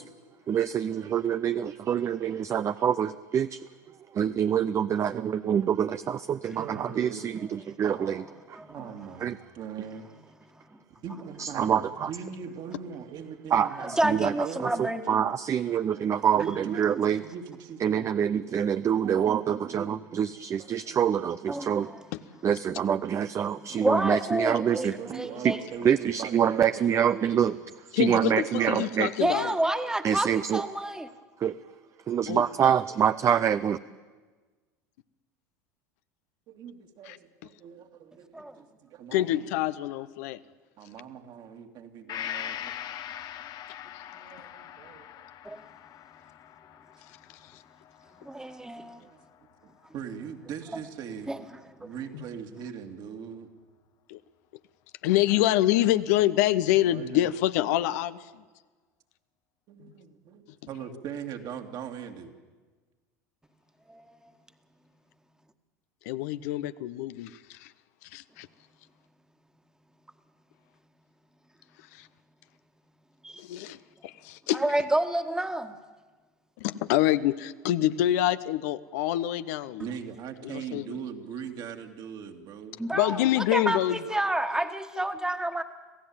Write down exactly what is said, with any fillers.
When they say you was hugging a nigga, hugging a nigga inside the house, bitch. And then when you gonna be like, when you gonna be like, stop fucking, man. I did see you with your girl late. Right? I'm about to pass. I see like I saw I seen you in the, in the hall with that girl late, and they had that and that dude that walked up with y'all. Just just just trolling her, just trolling. Listen, I'm about to max out. She wanna max me out. Listen, she listen. She wanna max me out. And look, she wanna max me out. And, yeah, why y'all talking so much? Cause look, my time, my time had went. Kendrick ties went on flat. My mama home, you can't be doing that. Bro, you this just say replays hidden, dude. Nigga, you gotta leave and join back Zeta to get fucking all the options. Hold on, stay in here, don't don't end it. And when he join back, remove him. Alright, go look now. Alright, click the three dots and go all the way down. Nigga, I can't do it. Bree gotta do it, bro. Bro, bro give me green, bro. P C R. I just showed y'all how my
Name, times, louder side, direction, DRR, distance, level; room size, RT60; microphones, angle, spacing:
voice 1, 0.5-3.6 4.1-8.2 9.2-9.4 11.4-12.1 13.5-13.7 14.0-14.3 15.1-17.2 17.8-21.9 22.4-24.9 25.4-25.5 25.8-27.5 27.9-29.1 30.0-30.6 31.4-31.5 32.1-33.8, right 8 dB, 35° right, 12 dB, 0.6 m, -26 dB
voice 2, 5.0-5.7 6.5-7.4 7.8-8.3 8.7-10.1 11.0-14.9 16.4-18.5 19.0-21.0 21.5-21.7 23.7-23.8 24.6-27.6 28.2-29.0 32.4-33.2 36.5-39.5 40.8-42.7 43.8-45.3 48.8-51.3 51.8-53.5 56.8-57.3 59.7-62.3 76.9-77.0 79.8-82.8, right 7 dB, 50° right, 4 dB, 2.6 m, -41 dB
voice 3, 8.6-8.9 13.6-15.2 21.5-22.0 23.1-23.2 23.6-25.6 29.2-31.1 38.3-38.6 45.4-45.6 48.2-49.1 51.3-51.4 51.8-51.9 63.9-64.3 73.2-73.4 74.5-75.7 82.8-85.6, right 1 dB, 5° right, 7 dB, 1.7 m, -29 dB
voice 4, 27.9-29.5 32.3-32.4 37.1-37.2 39.1-40.4 54.1-54.2 55.0-58.2 66.1-67.7 68.1-68.5 72.0-72.1 73.4-73.8 74.0-74.6 76.6-79.8 80.7-80.8 82.9-84.0, left 14 dB, 65° left, 13 dB, 0.8 m, -26 dB
Gong, 42.1-49.7 50.1-50.2, left 10 dB, 45° left, 1.1 m, -42 dB
26.5 x 16.0 x 8.8 m, 1.4 s
hypercardioid pair, 80°, 9 cm